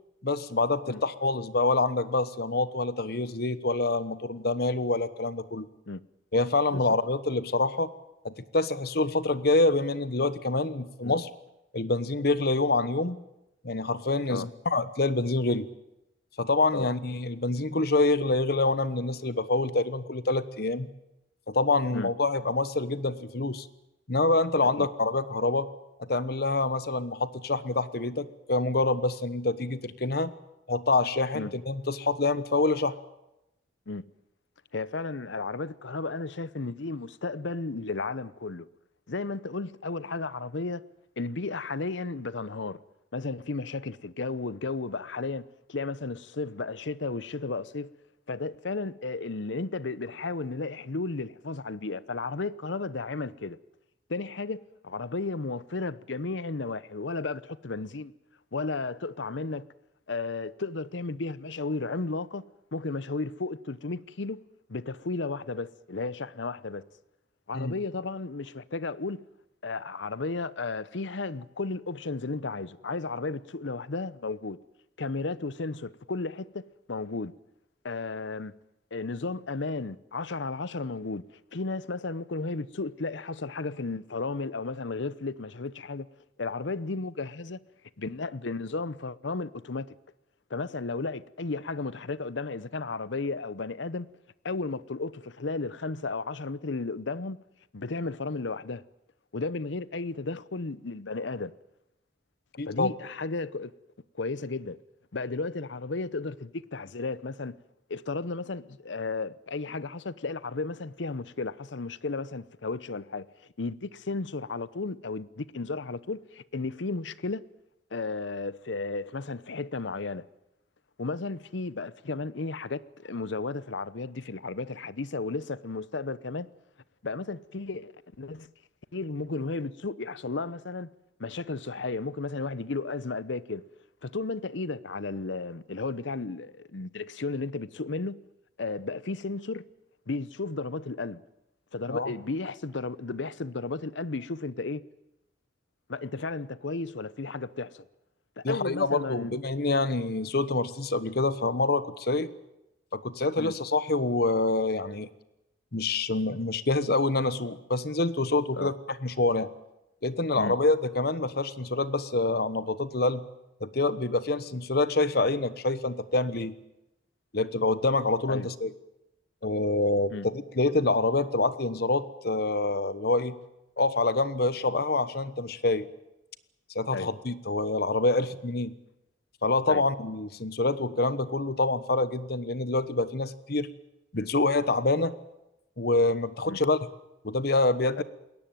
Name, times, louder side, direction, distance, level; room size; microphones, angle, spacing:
voice 1, 0.2-5.6 6.3-7.9 8.2-11.3 11.7-13.2 13.6-15.7 16.4-20.9 21.5-23.7 24.1-25.7 26.0-30.3 30.7-32.9 67.5-67.7 102.6-102.9 141.9-142.1 148.4-152.3 152.9-155.1 155.7-158.7 159.0-159.5 160.0-163.2 163.6-166.5 167.3-168.7 169.4-173.4 173.8-175.9 176.7-178.7 179.4-183.7 184.1-185.1 185.8-186.8 187.2-188.0, left 3 dB, 55° left, 1.1 m, -26 dB
voice 2, 34.7-38.7 39.1-40.8 41.2-42.8 43.1-47.9 48.3-53.6 54.1-58.1 58.5-59.7 60.1-62.4 62.7-64.4 64.7-66.8 67.5-69.2 69.6-74.6 75.0-77.3 77.8-78.5 78.9-81.2 81.5-86.1 86.4-87.6 88.0-89.9 90.5-94.1 94.4-97.4 97.7-98.8 99.3-101.5 102.7-103.7 104.1-104.8 105.1-107.6 107.9-113.3 113.6-117.4 117.9-120.2 121.0-126.5 127.0-127.9 128.2-128.5 128.9-130.9 131.2-133.6 134.0-138.2 138.6-139.6 140.1-141.2 141.7-144.8 145.9-147.8 148.4-149.3 153.4-153.5 158.6-158.7 160.4-160.5 168.3-168.5 170.1-170.3 176.9-177.1 179.7-179.8 184.2-184.3 186.5-186.6 188.0-188.1, left 3 dB, 75° left, 0.8 m, -33 dB
21.0 x 18.0 x 9.2 m
head